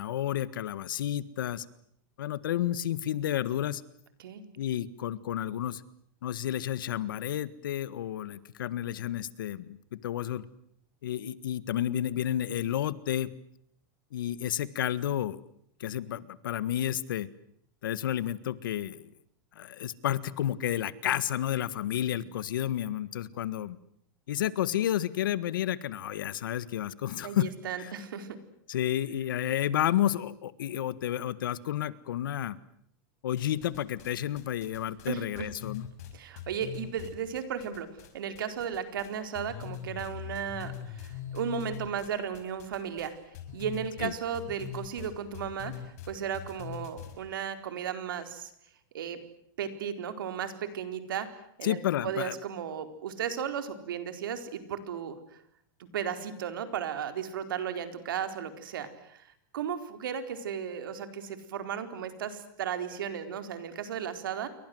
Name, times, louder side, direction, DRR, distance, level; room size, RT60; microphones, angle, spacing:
voice 1, 0.0-1.6 2.2-3.8 4.6-5.8 6.2-10.4 11.0-13.3 14.1-15.4 15.8-17.3 17.8-19.1 19.5-23.8 24.3-27.9 28.7-32.6 33.2-35.8 44.0-44.1 51.6-52.3, left 11 dB, 75° left, 17 dB, 1.6 m, -31 dB
voice 2, 27.2-28.4 35.1-35.5 36.1-37.9 38.1-43.1 43.5-48.5 48.9-49.2 49.6-51.3 51.6-51.8 52.0-55.2 55.8-64.5, right 8 dB, 75° right, 9 dB, 4.3 m, -35 dB
sound 1, 33.4-34.1 34.4-38.1 38.3-39.1 39.3-47.2, left 9 dB, 45° left, 6.0 m, -42 dB
29.0 x 23.5 x 7.9 m, 0.70 s
supercardioid pair, 180°, 11 cm